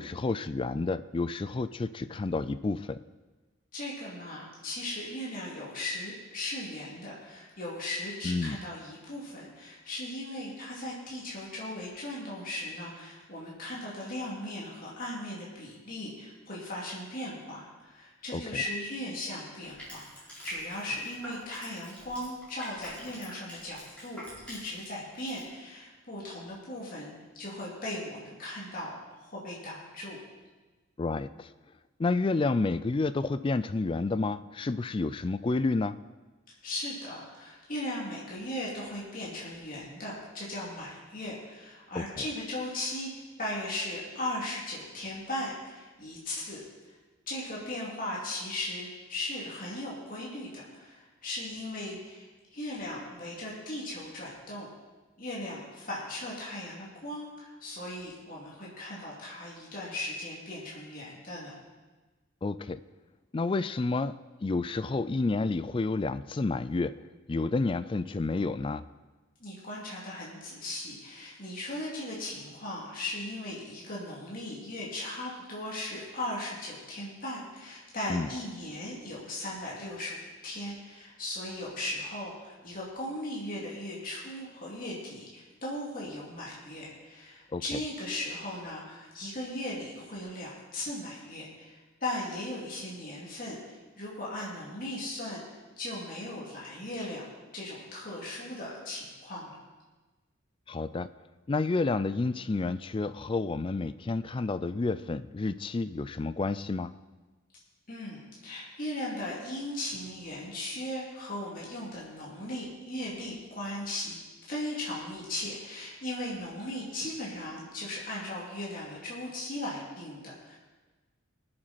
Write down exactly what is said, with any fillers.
有时候是圆的，有时候却只看到一部分。这个嘛，其实月亮有时是圆的，有时只看嗯，到一部分，是因为它在地球周围转动时呢，我们看到的亮面和暗面的比例会发生变化，这就 OK，是月相变化。主要是因为太阳光照在月亮上的角度一直在变，不同的部分就会被我们看到或被挡住。right。那月亮每个月都会变成圆的吗？是不是有什么规律呢？是的，月亮每个月都会变成圆的，这叫满月，而这 OK，个周期大约是二十九天半一次。这个变化其实是很有规律的，是因为月亮围着地球转动，月亮反射太阳的光，所以我们会看到它一段时间变成圆的呢。OK，那为什么有时候一年里会有两次满月，有的年份却没有呢？你观察得很仔细，你说的这个情况是因为一个农历月差不多是二十九天半，但嗯一年有三百六十五天，所以有时候一个公历月的月初和月底都会有满月。这，OK，个时候呢，一个月里会有两次满月，但也有一些年份，如果按农历算，就没有蓝月亮这种特殊的情况了。好的。那月亮的阴晴圆缺和我们每天看到的月份、日期有什么关系吗？嗯，月亮的阴晴圆缺和我们用的农历、月历关系非常密切，因为农历基本上就是按照月亮的周期来定的。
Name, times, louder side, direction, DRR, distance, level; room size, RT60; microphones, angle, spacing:
voice 1, 0.0-3.0 8.2-8.6 18.3-18.6 31.0-31.5 32.0-36.0 41.9-42.2 62.4-62.8 63.3-67.0 67.3-68.8 78.1-78.3 87.5-87.8 100.7-101.1 101.5-106.9, left 3 dB, 25° left, 14 dB, 0.3 m, -30 dB
voice 2, 3.7-27.1 27.4-30.2 36.6-43.1 43.4-46.6 46.9-47.0 47.3-54.7 55.2-61.5 69.4-80.2 80.4-95.4 95.8-97.2 97.5-99.6 107.9-114.2 114.5-120.6, left 1 dB, 40° left, -6 dB, 2.7 m, -38 dB
Crushing, 19.6-24.9 25.2-25.4, equal, 5° left, 4.6 m, -43 dB
20.5 x 7.7 x 4.3 m, 1.2 s
head